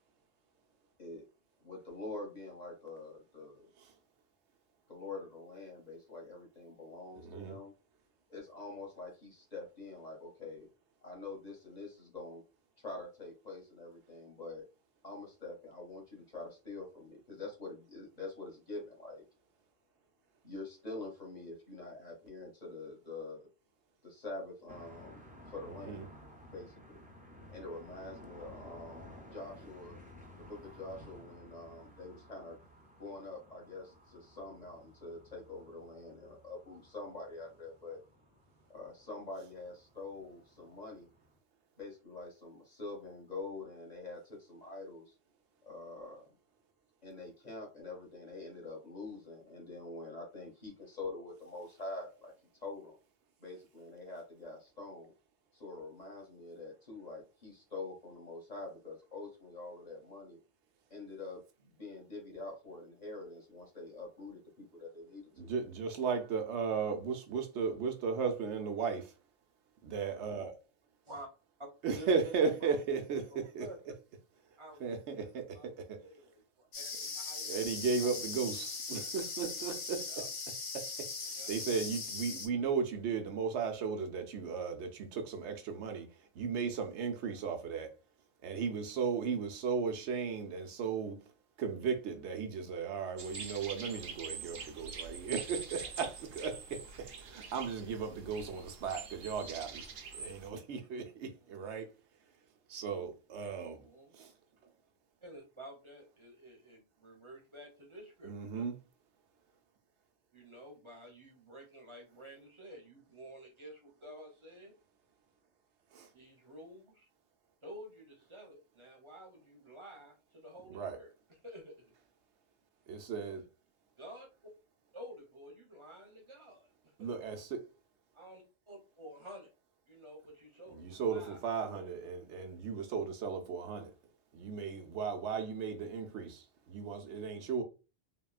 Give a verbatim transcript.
it with the Lord being like uh, the the Lord of the land, basically, like everything belongs to mm-hmm. him. It's almost like he stepped in, like, okay, I know this and this is going to try to take place and everything, but I'm gonna step in. I want you to try to steal from me, because that's what it is, that's what it's given. Like, you're stealing from me if you're not adhering to the the, the Sabbath um, for the land, basically. And it reminds me of um, Joshua, the book of Joshua, when um, they was kind of going up, I guess, to some mountain to take over the land and uproot somebody out there, but uh, somebody had stole some money, basically like some silver and gold, and they had took some idols uh, in their camp and everything. They ended up losing, and then when I think he consulted with the Most High, like he told them, basically, and they had the guy stoned. So it reminds me of that too, like he stole from the Most High, because ultimately all of that money ended up being divvied out for an inheritance once they uprooted the people that they needed to. Just, just like the uh, what's what's the what's the husband and the wife that uh. Wow. And he gave up the ghost. They said, you, "We we know what you did. The Most High showed us that you uh, that you took some extra money. You made some increase off of that." And he was so he was so ashamed and so convicted that he just said, "All right, well, you know what? Let me just go ahead and give up the ghost right here. I'm just give up the ghost on the spot because y'all got me." You know, right? So, um, and it's about that. It, it, it reverts back to this scripture. Mm-hmm. You know, by you breaking, like Brandon said, you going against what God said. These rules told you to sell it. Now, why would you lie to the Holy right. Word? It says God told it, boy. You lying to God. Look at six. I don't sold it for a hundred. You know, but you sold it. You sold it for five hundred, and and you was told to sell it for a hundred. You made why why you made the increase? You was it ain't sure.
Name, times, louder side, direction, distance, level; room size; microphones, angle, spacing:
voice 1, 1.6-3.7 4.9-7.7 8.3-10.7 11.0-12.4 12.8-14.6 15.0-19.2 20.4-23.5 24.0-26.1 26.5-27.0 27.5-30.0 30.4-32.6 33.0-38.0 38.7-41.1 41.8-45.1 45.6-46.2 47.0-52.3 52.6-53.0 53.4-55.1 55.5-60.4 60.9-65.5, left 3 dB, 40° left, 1.2 m, -46 dB
voice 2, 7.2-7.6 25.9-26.1 65.4-69.1 69.8-70.6 71.8-73.7 74.8-76.0 77.4-80.2 80.7-86.1 86.3-87.9 88.4-91.2 91.6-99.9 100.1-101.9 102.7-103.8 104.1-104.3 108.2-108.7 115.9-116.1 120.7-121.0 122.9-123.4 127.0-127.6 130.7-133.9 134.3-137.6, right 5 dB, 85° right, 1.0 m, -36 dB
sound 1, 24.7-41.4, left 1 dB, 10° right, 0.5 m, -56 dB
voice 3, 71.9-73.8 74.6-75.7 76.0-78.1 80.1-80.3 81.3-81.5 87.3-87.4 97.0-97.1 101.4-101.6 103.6-104.1 105.2-108.7 110.3-114.8 116.1-117.0 117.6-121.9 124.0-124.3 124.9-127.2 128.1-129.5 129.9-131.6, equal, 30° right, 0.8 m, -51 dB
sound 2, 76.7-82.5, left 4 dB, 65° left, 1.1 m, -40 dB
sound 3, 93.2-100.5, right 5 dB, 65° right, 0.9 m, -45 dB
3.6 x 2.2 x 2.3 m
omnidirectional pair, 1.1 m